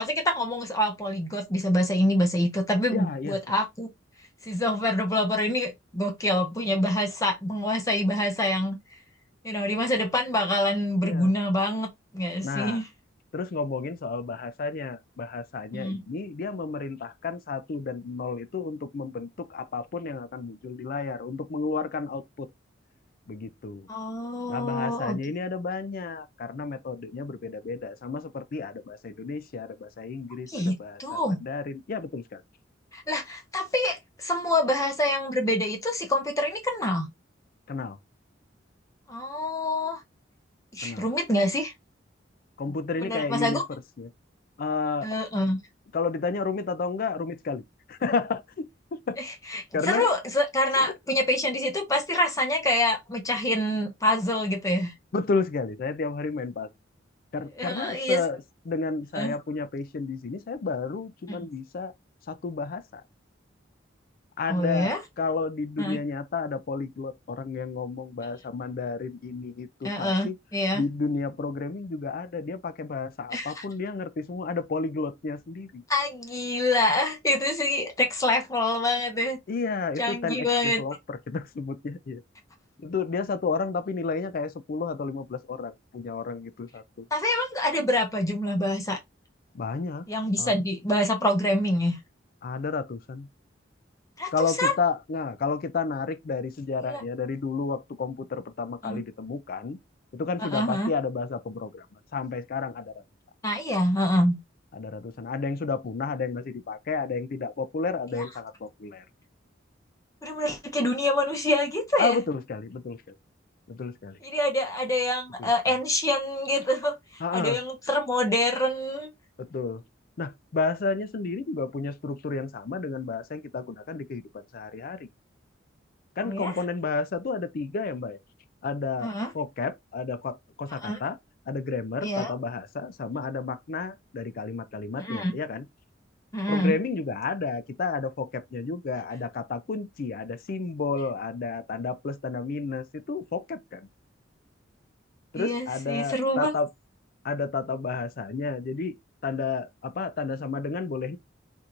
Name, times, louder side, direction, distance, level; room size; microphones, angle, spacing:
voice 1, 0.0-3.9 4.5-8.8 9.4-11.9 12.1-12.9 15.7-16.0 23.9-25.2 30.5-31.4 32.9-37.1 39.1-40.0 40.7-41.7 43.0-43.6 45.0-45.6 49.2-54.9 57.6-58.2 59.1-59.3 64.5-65.0 65.8-66.0 69.8-70.8 73.3-73.6 75.9-79.4 80.0-80.8 87.1-89.0 90.1-92.0 94.2-94.3 94.6-94.7 96.9-97.0 98.8-99.0 100.4-100.9 103.4-104.4 108.2-108.3 110.2-112.2 114.2-119.1 126.2-126.5 129.0-129.3 130.8-131.0 132.0-132.3 135.0-135.3 136.3-136.8 145.4-146.5, left 1 dB, 20° left, 0.7 m, -26 dB
voice 2, 2.9-3.4 11.0-11.3 12.4-12.8 13.3-22.5 23.3-23.9 24.5-32.4 37.7-38.0 40.8-41.1 42.6-43.6 44.0-44.1 44.6-45.1 45.9-47.6 47.9-49.2 49.7-50.1 50.8-50.9 55.1-56.7 57.3-58.4 58.7-61.9 62.3-63.0 64.4-70.3 70.7-75.8 79.5-82.2 82.8-87.1 89.5-90.1 90.4-90.5 92.4-93.3 94.3-99.8 100.1-101.9 102.1-103.0 104.7-109.0 112.0-113.1 113.7-114.2 115.4-115.5 117.2-117.6 119.4-119.8 120.2-125.1 126.2-128.2 128.6-131.2 131.5-135.7 136.5-143.9 145.3-146.7 147.2-149.0 149.2-151.2, left 4 dB, 50° left, 0.4 m, -31 dB
4.4 x 2.7 x 2.5 m
head